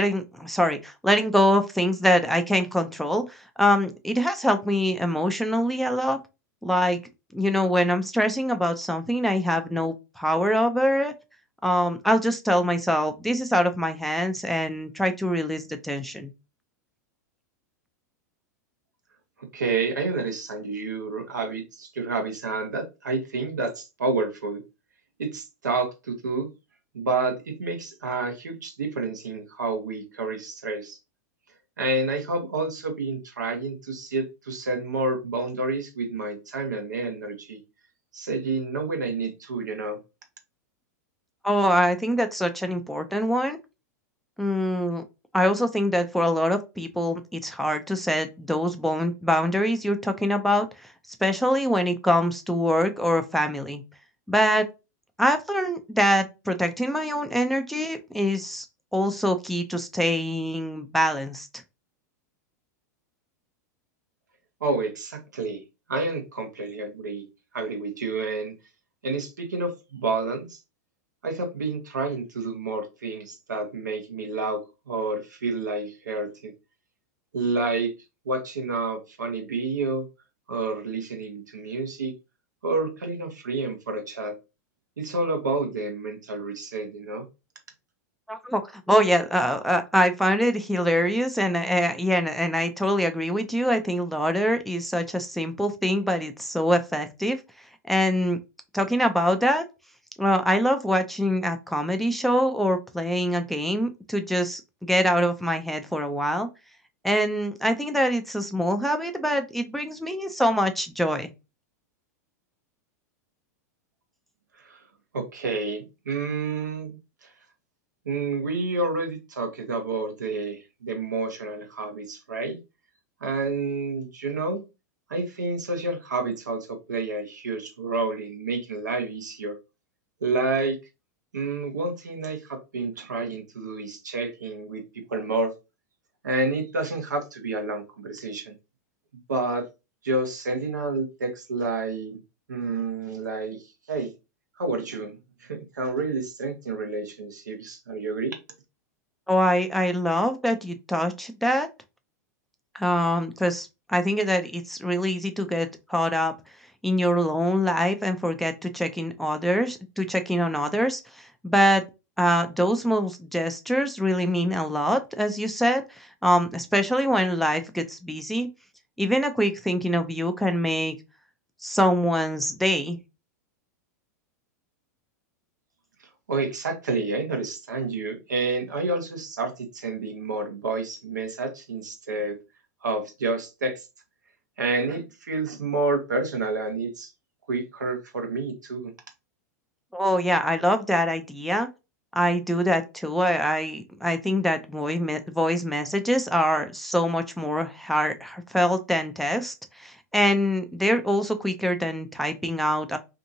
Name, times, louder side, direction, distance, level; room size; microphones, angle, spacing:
voice 1, 0.0-6.2 6.6-7.0 7.3-11.1 11.6-16.3 41.4-43.6 44.4-45.0 45.3-50.7 51.2-53.8 54.3-54.7 55.2-58.6 58.9-61.5 88.3-97.4 97.9-98.4 98.7-99.6 100.2-106.5 107.0-111.3 149.3-151.7 152.7-156.3 156.8-161.8 162.2-168.5 169.0-171.0 171.6-173.0 189.9-191.7 192.1-203.0, equal, ahead, 0.4 m, -24 dB
voice 2, 19.5-24.6 25.2-26.5 26.9-31.0 31.8-37.6 38.1-40.0 64.6-65.6 65.9-67.3 67.5-68.5 69.0-70.6 71.2-74.6 74.9-76.5 77.3-77.9 78.2-80.1 80.5-82.1 82.6-84.3 85.0-87.3 114.6-114.8 115.1-117.3 118.0-122.6 123.2-124.6 125.1-129.6 130.2-130.8 131.3-134.8 135.1-135.5 136.2-138.5 139.3-139.7 140.0-142.2 142.5-143.6 143.9-144.1 144.6-148.4 176.3-182.3 182.8-183.9 184.6-187.1 187.5-188.9, right 3 dB, 85° right, 0.9 m, -29 dB
2.8 x 2.5 x 2.6 m
hypercardioid pair, 100°, 9 cm